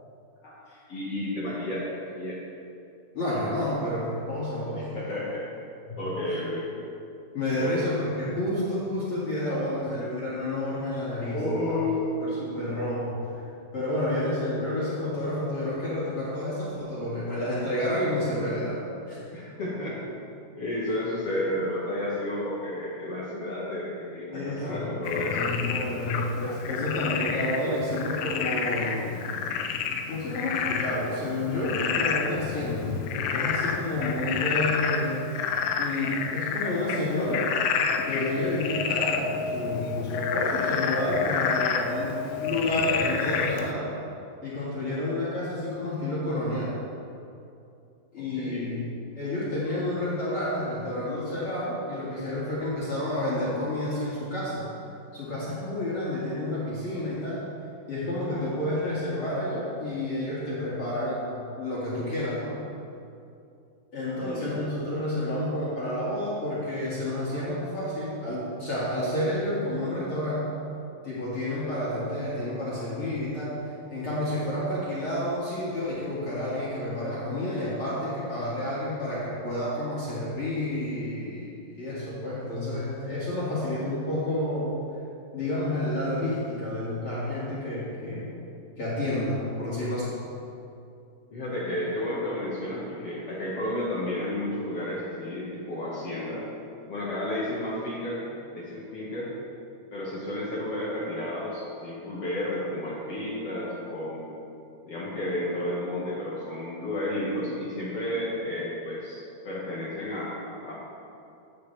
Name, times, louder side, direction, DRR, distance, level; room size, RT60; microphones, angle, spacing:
voice 1, 0.9-2.4 4.7-5.4 6.0-6.7 7.5-7.9 11.3-12.7 19.3-20.1 20.6-25.5 26.0-26.3 48.3-48.7 64.0-64.5 91.3-96.4 96.9-98.2 98.5-99.3 99.9-104.2 104.9-110.7, left 1 dB, 65° left, -7 dB, 1.5 m, -32 dB
voice 2, 3.1-4.8 5.9-6.0 7.3-11.8 12.2-19.2 24.3-29.2 30.1-35.2 35.8-37.4 38.0-43.9 44.4-46.7 48.1-48.9 49.2-54.7 55.1-57.4 57.9-62.5 63.9-70.4 71.0-73.6 73.9-84.8 85.3-88.3 88.8-90.1, left 1 dB, 40° left, -9 dB, 2.2 m, -30 dB
Frog, 25.1-43.7, left 6 dB, 85° left, 2.9 m, -29 dB
14.0 x 9.0 x 3.3 m, 2.6 s
omnidirectional pair, 5.0 m